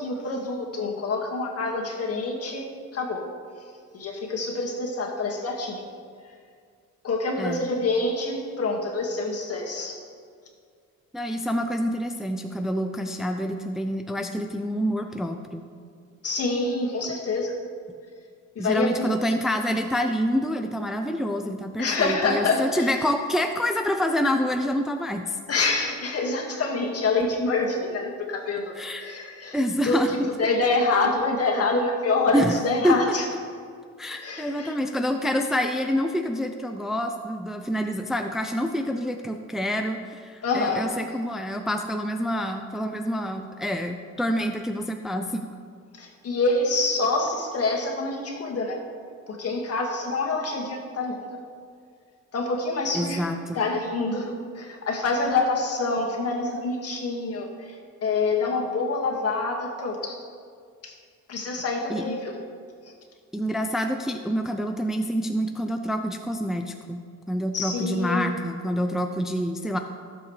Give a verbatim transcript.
o produto, coloca uma água diferente, acabou. Já fica super estressado, parece gatinho. Qualquer mudança de ambiente, pronto, adoeceu o estresse. Não, isso é uma coisa interessante. O cabelo cacheado, ele também, eu acho que ele tem um humor próprio. Sim, com certeza. Geralmente, quando eu tô em casa, ele tá lindo, ele tá maravilhoso, ele tá perfeito. E se eu tiver qualquer coisa pra fazer na rua, ele já não tá mais. Exatamente, além de Murphy, né, pro cabelo. Exato. Tudo que puder dar errado, vai dar errado na pior hora que der errado. Exatamente, quando eu quero sair, ele não fica do jeito que eu gosto, do, finaliza, sabe? O cacho não fica do jeito que eu quero. Uhum. Eu, eu sei como é, eu passo pela mesma, pela mesma é, tormenta que você passa. E ele só se estressa quando a gente cuida, né? Porque em casa, se dá uma relaxadinha, tá lindo. Tá um pouquinho mais sujo, tá lindo. Aí faz a hidratação, finaliza bonitinho, é, dá uma boa lavada, pronto. Precisa sair do nível. Engraçado que o meu cabelo também sente muito quando eu troco de cosmético. Quando eu troco Sim. de marca, quando eu troco de, sei lá,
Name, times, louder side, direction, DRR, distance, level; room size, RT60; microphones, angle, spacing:
voice 1, 0.0-3.2 3.9-5.8 7.0-10.0 16.2-17.6 18.6-19.1 21.8-22.9 25.5-30.0 30.4-33.3 34.1-34.8 40.4-40.8 46.0-48.8 49.3-51.2 52.3-53.2 53.5-57.8 58.0-60.2 60.8-61.0 61.3-62.3 67.5-68.3, left 3 dB, 50° left, 0 dB, 1.9 m, -26 dB
voice 2, 11.1-15.7 18.6-25.4 28.8-29.1 29.5-30.3 32.3-32.6 32.8-33.0 34.0-45.4 52.9-53.6 61.9-62.0 63.3-67.0 67.3-69.8, equal, ahead, 5 dB, 0.5 m, -27 dB
15.5 x 7.3 x 3.3 m, 2.1 s
cardioid pair, 90°, 30 cm